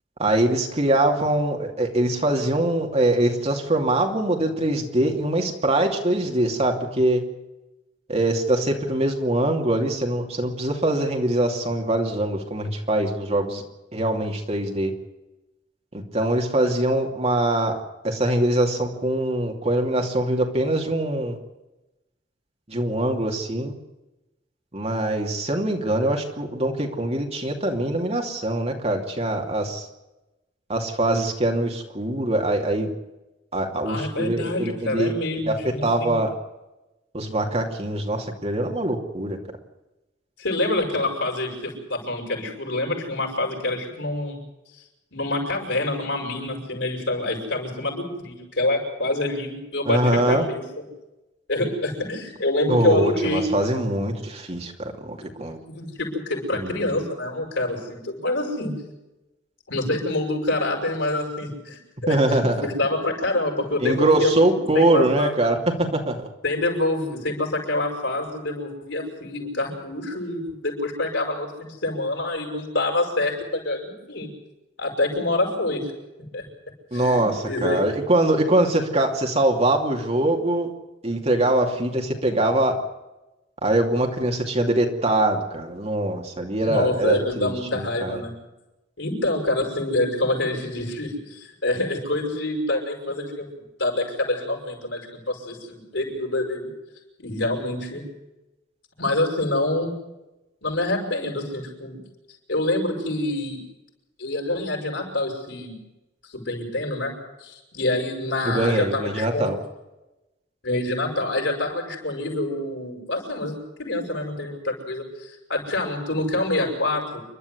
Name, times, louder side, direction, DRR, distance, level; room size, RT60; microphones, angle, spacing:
voice 1, 0.2-7.2 8.1-13.6 13.9-14.9 15.9-17.8 18.0-21.4 22.7-23.7 24.7-29.9 30.7-32.9 33.5-35.1 35.4-36.3 37.1-39.4 49.9-50.5 52.7-55.6 56.5-56.9 62.1-62.7 63.8-66.2 76.9-80.7 81.0-82.8 83.6-88.2 108.4-109.6, right 1 dB, 35° right, 2 dB, 2.7 m, -23 dB
voice 2, 33.8-36.2 40.4-44.4 45.1-50.0 50.3-50.6 51.5-53.5 55.2-58.7 59.7-65.3 66.4-74.3 74.8-75.8 76.3-76.4 76.9-77.9 86.6-88.3 89.0-96.7 97.2-98.0 99.0-99.9 100.6-102.0 102.5-103.6 104.2-105.8 106.3-107.1 107.4-109.5 110.6-117.2, left 2 dB, 80° left, 2 dB, 6.9 m, -26 dB
29.0 x 12.0 x 8.1 m, 0.99 s
head